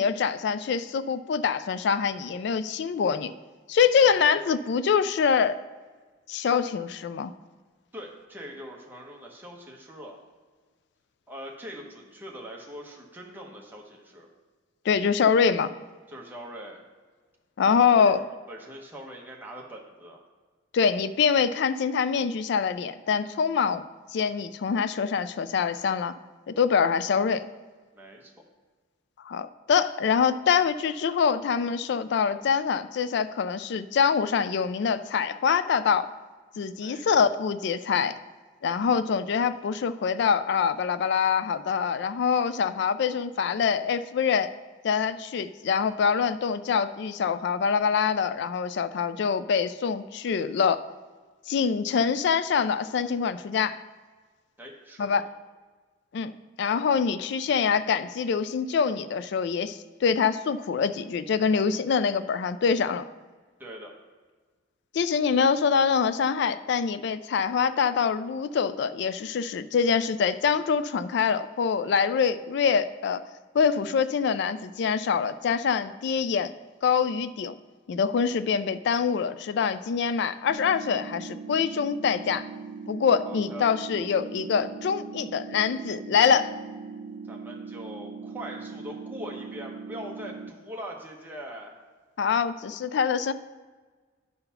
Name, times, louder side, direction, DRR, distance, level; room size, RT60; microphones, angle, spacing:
voice 1, 0.0-3.3 3.7-5.6 6.3-7.3 14.9-15.7 17.6-18.2 20.7-23.8 24.1-26.1 26.5-27.5 29.3-36.1 36.6-38.1 38.6-44.5 44.8-50.8 51.5-53.8 55.0-55.2 56.1-56.3 56.6-63.0 64.9-73.2 73.5-76.5 76.8-77.5 77.9-82.5 82.9-86.5 92.2-93.3, left 6 dB, 60° left, 14 dB, 0.3 m, -25 dB
voice 2, 7.9-10.2 11.3-14.3 16.1-16.8 17.8-18.2 18.5-20.2 27.9-28.3 36.8-37.1 54.6-55.2 63.6-63.9 83.3-83.7 87.2-91.7, equal, 10° right, -1 dB, 1.0 m, -42 dB
sound 1, 80.5-90.5, right 5 dB, 55° right, 0.4 m, -40 dB
10.0 x 3.9 x 5.6 m, 1.4 s
head